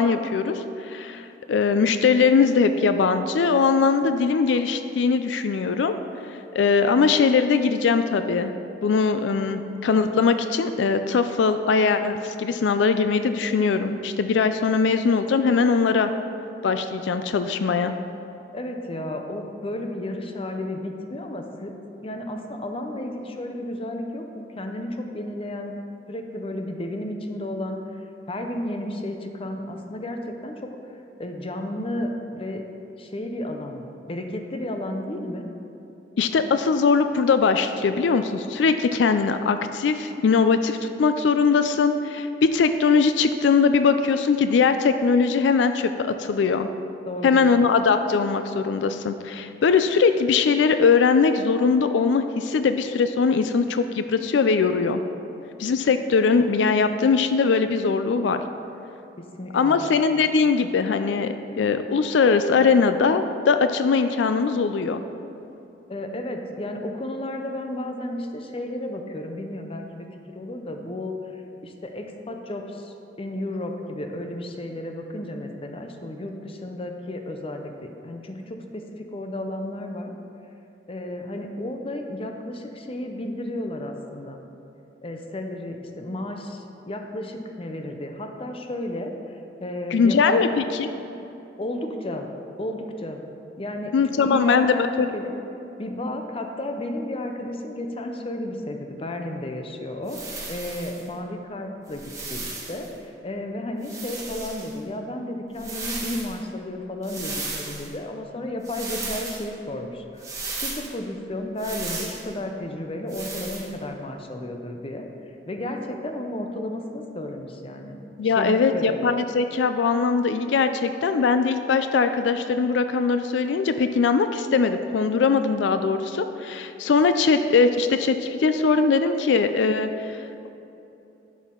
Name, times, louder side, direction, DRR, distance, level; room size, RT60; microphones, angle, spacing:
voice 1, 0.0-6.0 6.3-8.5 8.8-16.1 16.6-18.0 36.2-46.7 47.2-55.0 55.6-58.4 59.5-65.0 89.9-90.9 93.9-95.1 118.2-130.5, left 5 dB, 85° left, 9 dB, 0.4 m, -21 dB
voice 2, 18.5-21.7 22.0-25.8 26.1-28.0 28.3-30.7 31.2-32.6 33.0-35.4 47.1-47.5 59.4-59.9 65.9-70.1 70.3-80.1 80.9-84.4 85.0-90.5 91.6-92.3 92.6-93.2 93.6-94.9 95.1-95.3 95.8-100.2 100.5-102.0 102.3-115.1 115.5-119.0, left 1 dB, 30° left, 4 dB, 0.7 m, -33 dB
sound 1, 100.1-101.0 101.9-102.9 103.8-104.7 105.5-106.3 107.0-107.9 108.6-109.4 110.2-110.9 111.6-112.3 113.1-113.7, right 3 dB, 20° right, 1.4 m, -34 dB
11.0 x 6.3 x 3.8 m, 3.0 s
head